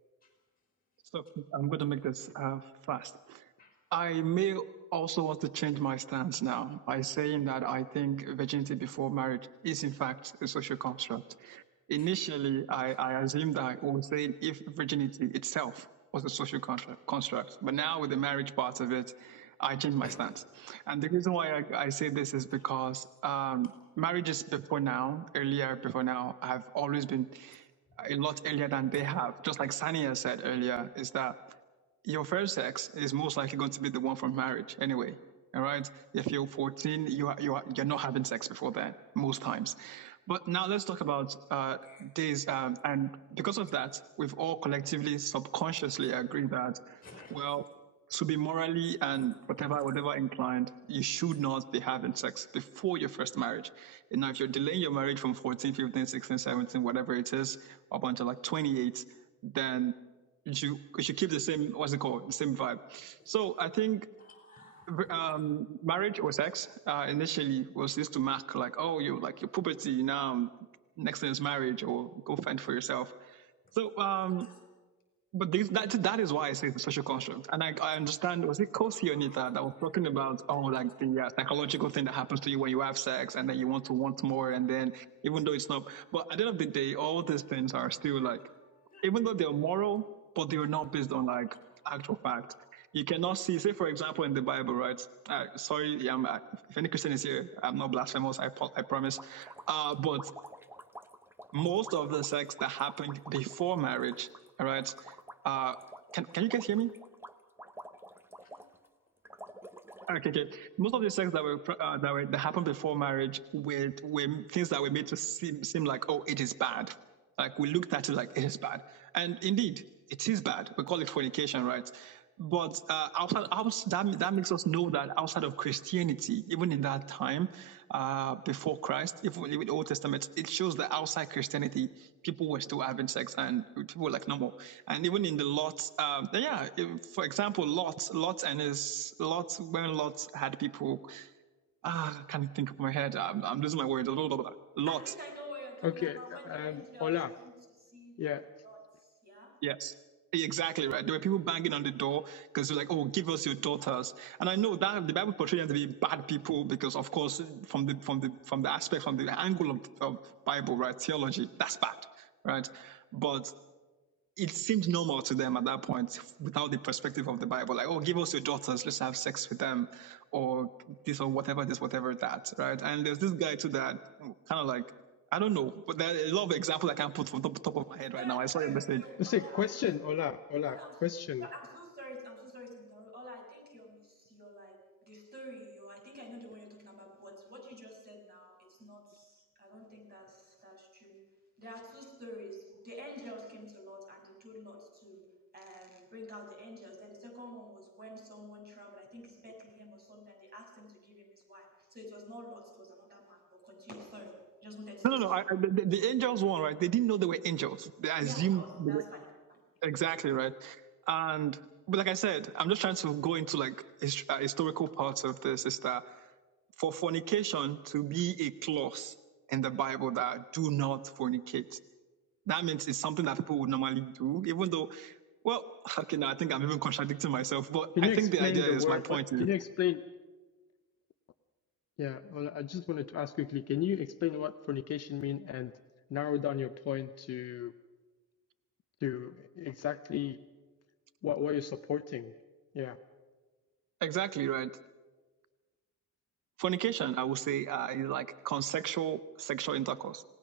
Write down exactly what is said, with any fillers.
So I'm going to make this uh, fast. I may also want to change my stance now by saying that I think virginity before marriage is in fact a social construct. Initially, I, I assumed that I would say if virginity itself was a social construct, construct, but now with the marriage part of it, I changed my stance. And the reason why I, I say this is because um, marriages before now, earlier before now, have always been a lot earlier than they have. Just like Sania said earlier, is that your first sex is most likely going to be the one from marriage anyway. All right. If you're fourteen, you are, you are, you're not having sex before that most times. But now let's talk about uh, days. Um, and because of that, we've all collectively, subconsciously agreed that, well, to be morally and whatever, whatever inclined, you should not be having sex before your first marriage. And now if you're delaying your marriage from fourteen, fifteen, sixteen, seventeen, whatever it is, up until like twenty-eight, then you should, you should keep the same, what's it called, the same vibe. So I think um, marriage or sex uh, initially was used to mark like, oh, you like your puberty, now next thing is marriage, or go fend for yourself. So, um, but these, that that is why I say it's a social construct. And I, I understand, was it Kosi or Nita that was talking about, oh, like the uh, psychological thing that happens to you when you have sex and then you want to want more, and then even though it's not, but at the end of the day, all these things are still like, even though they're moral, but they are not based on like actual fact. You cannot see, say for example, in the Bible, right? Uh, sorry, um, if any Christian is here, I'm not blasphemous, I, I promise. Uh, but most of the sex that happened before marriage, all right? Uh, can, can you guys hear me? Okay, okay. Most of the sex that were uh, that were that happened before marriage were, were things that were made to seem seem like, oh, it is bad. Like we looked at it like it is bad, and indeed it is bad. We call it fornication, right? But uh, outside, outside that, that makes us know that outside of Christianity, even in that time uh, before Christ, even in the Old Testament, it shows that outside Christianity, people were still having sex and people were like normal. And even in the Lot, um, yeah, if, for example, Lot, Lot and his Lot, when Lot had people, ah, I can't think of my head. I'm, I'm losing my words. Lot. Okay, um, hola. Yeah. Yes. Exactly right. There were people banging on the door because they're like, "Oh, give us your daughters." And I know that the Bible portrays them to be bad people because, of course, from the from the from the aspect from the angle of, of Bible, right, theology, that's bad, right? But it seemed normal to them at that point, without the perspective of the Bible, like, "Oh, give us your daughters, let's have sex with them," or this or whatever, this whatever that, right? And there's this guy too that kind of like. I don't know, but there are a lot of examples I can't put from the top of my head right now. I saw your message. It's a question, Ola, Ola, question. I'm so sorry, I'm so sorry to interrupt. Ola, I think you're miss, you're like, the story, you I think I know the one you're talking about, but what you just said now, it's not, I don't think that's that's true. There are two stories. The angels came to Lot and they told Lot to um, bring out the angels. Then the second one was when someone traveled, I think it's Bethlehem or something, they asked him to give him his wife. So it was not Lot, it was another man. But continue, sorry. Just wanted to no, no, no. I, the, the angels one, right? They didn't know they were angels. They assumed. Yeah, they were, exactly right. And but like I said, I'm just trying to go into like his, uh, historical parts of this. Is that for fornication to be a clause in the Bible that do not fornicate, that means it's something that people would normally do, even though. Well, okay, now I think I'm even contradicting myself, but I think the idea the is word, my point. Can you explain? Yeah, well, I just wanted to ask quickly, can you explain what fornication means and narrow down your point to to exactly what, what you're supporting? Yeah. Exactly, right. Fornication, I would say, uh, is like consensual sexual intercourse.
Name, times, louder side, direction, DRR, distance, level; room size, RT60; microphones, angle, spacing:
voice 1, 1.1-3.4 3.9-4.6 4.9-11.6 11.9-15.9 16.1-20.3 20.6-23.7 24.0-27.7 28.0-31.3 32.0-35.2 35.5-47.0 47.3-47.6 48.1-59.0 59.4-59.9 60.5-64.1 64.9-70.5 71.0-73.4 73.7-74.5 75.3-88.4 89.0-90.0 90.4-91.5 91.8-92.5 92.9-96.4 96.7-100.2 101.5-104.3 104.6-105.2 105.4-105.8 106.1-106.9 110.1-117.0 117.4-119.8 120.1-141.3 141.8-145.0 149.6-149.9 150.3-160.2 160.5-163.5 164.4-174.8 175.3-179.0 205.0-209.0 209.8-210.8 211.1-216.3 216.8-219.1 219.5-221.8 222.5-225.2 225.4-229.5 244.0-244.7 246.6-250.2, right 12 dB, 70° right, 15 dB, 0.6 m, -32 dB
voice 2, 47.0-47.6 49.1-49.3 49.6-49.7 64.2-65.3 73.6-73.7 74.3-74.6 76.1-76.2 77.9-78.5 79.1-79.5 79.8-79.9 80.5-80.8 81.6-81.7 83.3-83.5 84.4-84.5 87.4-87.5 88.2-88.3 88.6-89.1 90.6-90.7 107.6-107.7 108.3-108.6 110.9-111.3 112.0-112.3 123.6-123.7, left 3 dB, 25° left, 4 dB, 4.4 m, -54 dB
sound 1, 99.0-108.9 109.3-110.2, right 1 dB, 5° right, 0.7 m, -50 dB
voice 3, 144.8-147.5 147.8-149.6 178.2-179.6 180.0-180.1 180.6-181.0 181.4-191.2 191.6-195.3 195.5-204.3 204.6-205.4 208.2-209.2 209.5-209.6, equal, 30° right, 1 dB, 5.9 m, -48 dB
voice 4, 145.8-147.3 148.2-148.4 179.2-181.5 228.0-230.0 232.0-235.7 236.1-237.7 239.0-240.4 241.2-242.3 242.7-243.0, left 10 dB, 50° left, 12 dB, 0.6 m, -33 dB
27.0 x 18.5 x 6.1 m, 1.3 s
cardioid pair, 165°, 32 cm